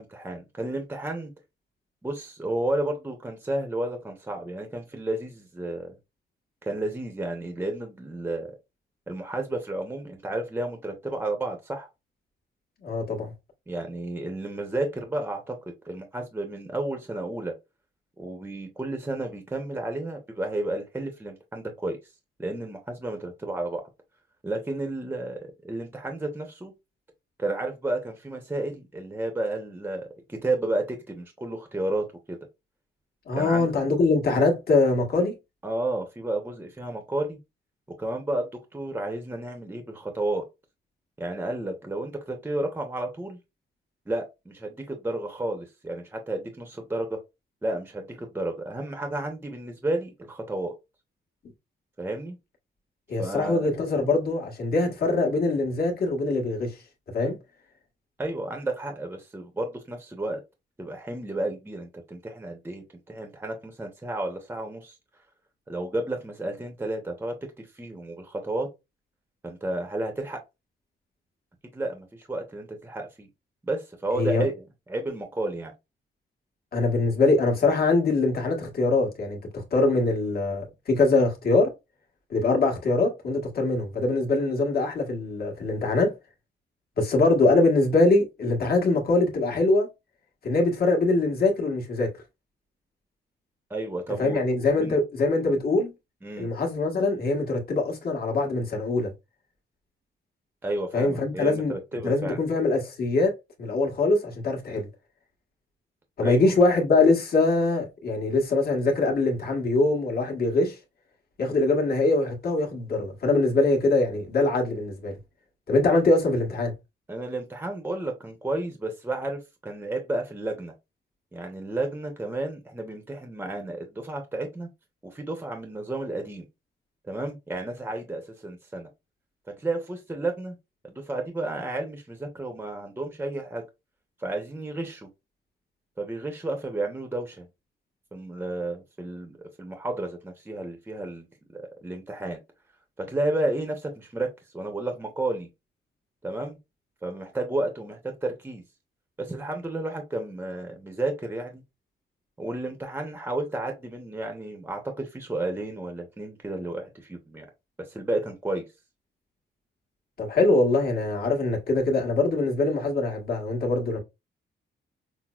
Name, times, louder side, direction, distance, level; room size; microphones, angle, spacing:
voice 1, 0.0-1.3 2.0-5.9 6.6-8.5 9.1-11.9 13.7-17.5 18.2-22.0 22.4-23.8 24.4-26.7 27.4-32.4 33.3-33.7 35.6-37.4 38.0-40.4 41.2-43.4 44.1-47.2 47.6-50.7 52.0-52.4 53.2-53.7 58.2-60.4 60.8-65.0 65.7-68.7 69.4-70.4 71.7-73.3 73.6-75.7 93.7-94.9 96.2-96.5 100.6-102.4 106.2-106.5 117.1-120.7 121.3-124.7 125.1-126.5 127.0-128.9 129.6-130.6 130.8-133.6 134.2-135.1 136.0-137.5 138.1-141.3 141.5-142.4 143.0-144.3 144.5-145.5 146.2-146.6 147.0-148.6 149.2-151.6 152.4-157.5 157.9-158.6, right 2 dB, 10° right, 0.7 m, -32 dB
voice 2, 12.8-13.3 33.3-35.3 53.1-56.8 57.1-57.4 74.1-74.5 76.7-81.7 82.3-86.1 87.0-89.9 90.4-92.1 94.2-95.9 96.4-99.1 100.9-101.7 102.0-103.3 103.6-104.9 106.2-110.8 111.4-115.2 115.7-116.7 160.2-164.0, left 3 dB, 55° left, 1.4 m, -23 dB
5.9 x 2.0 x 2.3 m
wide cardioid pair, 135°, 19 cm